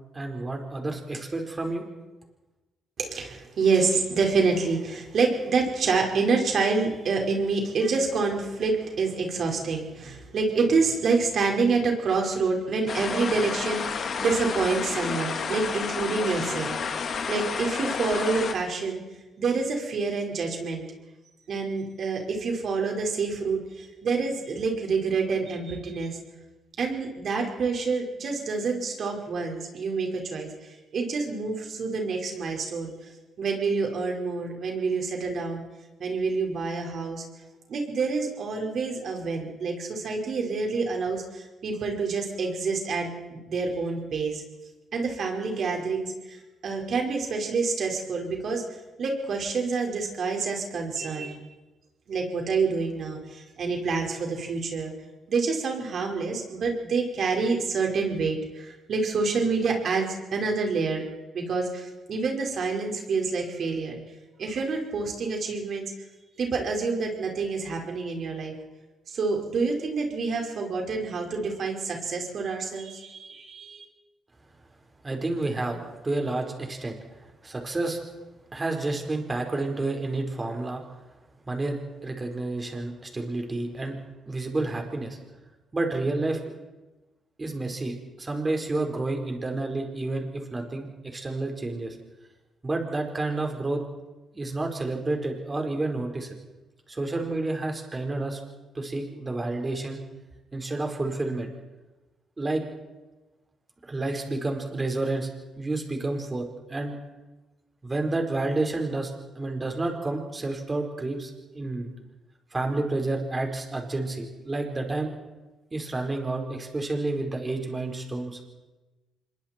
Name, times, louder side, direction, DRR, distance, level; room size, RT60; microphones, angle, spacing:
voice 1, 0.1-1.8 75.0-77.0 77.4-78.0 78.5-80.8 81.5-84.0 84.3-85.2 85.7-86.4 87.4-91.9 92.6-93.8 94.3-96.3 96.9-98.4 98.7-100.0 100.5-101.5 102.4-102.6 103.8-105.3 105.6-107.0 107.8-111.9 112.5-115.1 115.7-118.4, right 2 dB, 25° right, 3 dB, 4.6 m, -30 dB
voice 2, 3.0-19.0 19.4-20.8 21.5-26.2 26.8-33.1 33.4-35.6 36.0-37.2 37.7-44.4 44.9-48.6 49.0-51.4 52.1-54.9 55.3-61.0 61.3-64.0 64.4-65.9 66.4-68.5 69.1-73.8, right 4 dB, 55° right, 1 dB, 5.1 m, -27 dB
sound 1, 12.9-18.5, left 6 dB, 55° left, 2.3 m, -30 dB
26.0 x 22.5 x 4.5 m, 1.1 s
cardioid pair, 90°, 0 cm